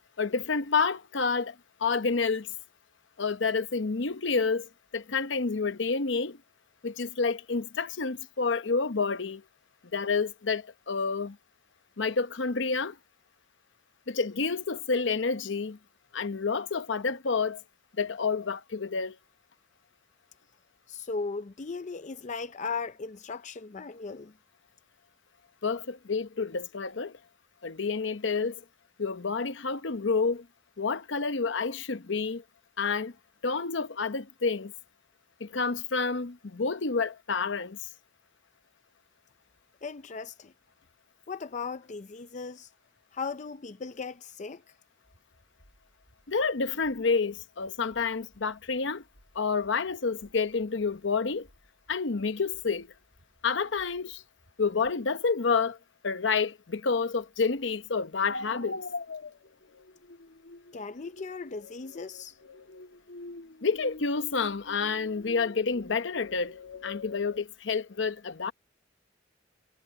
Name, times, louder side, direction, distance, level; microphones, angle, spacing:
voice 1, 0.2-2.5 3.2-6.4 6.8-9.4 9.9-11.4 12.0-13.0 14.1-15.8 16.1-17.6 18.0-19.2 25.6-27.2 27.6-28.6 29.0-30.5 30.8-32.4 32.8-33.1 33.4-34.7 35.4-37.8 46.3-49.0 49.3-51.5 51.9-52.9 53.4-54.2 54.6-55.8 56.0-58.8 63.6-66.5 66.8-68.5, left 4 dB, 65° left, 0.8 m, -29 dB
voice 2, 20.9-24.3 39.8-40.5 41.3-42.7 43.1-44.6 60.7-62.4, left 4 dB, 40° left, 0.5 m, -37 dB
sound 1, 45.0-54.9, equal, 55° right, 6.7 m, -65 dB
sound 2, 58.3-67.4, left 3 dB, 85° left, 1.9 m, -44 dB
head